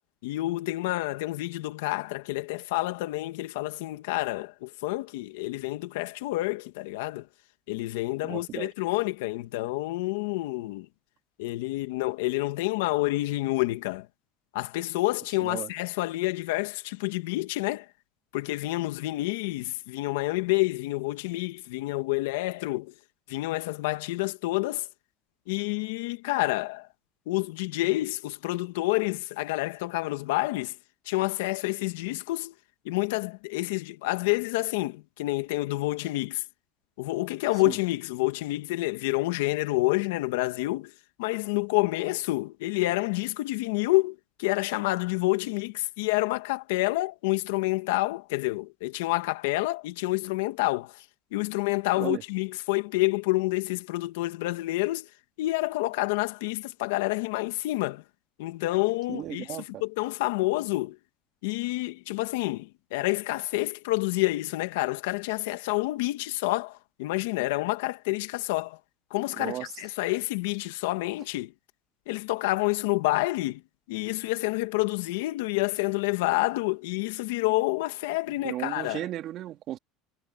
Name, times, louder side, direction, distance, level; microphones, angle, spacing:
voice 1, 0.0-7.3 7.7-10.9 11.4-14.1 14.5-17.9 18.3-22.9 23.3-24.9 25.5-26.9 27.3-30.8 31.1-32.5 32.8-36.5 37.0-55.1 55.4-58.0 58.4-61.0 61.4-68.8 69.1-71.5 72.1-73.6 73.9-79.1, left 20 dB, 90° left, 1.9 m, -28 dB
voice 2, 8.2-8.7 15.4-15.7 37.6-37.7 52.0-52.2 59.1-59.8 69.4-69.7 78.4-79.8, right 13 dB, 50° right, 2.9 m, -35 dB
supercardioid pair, 120°, 0 cm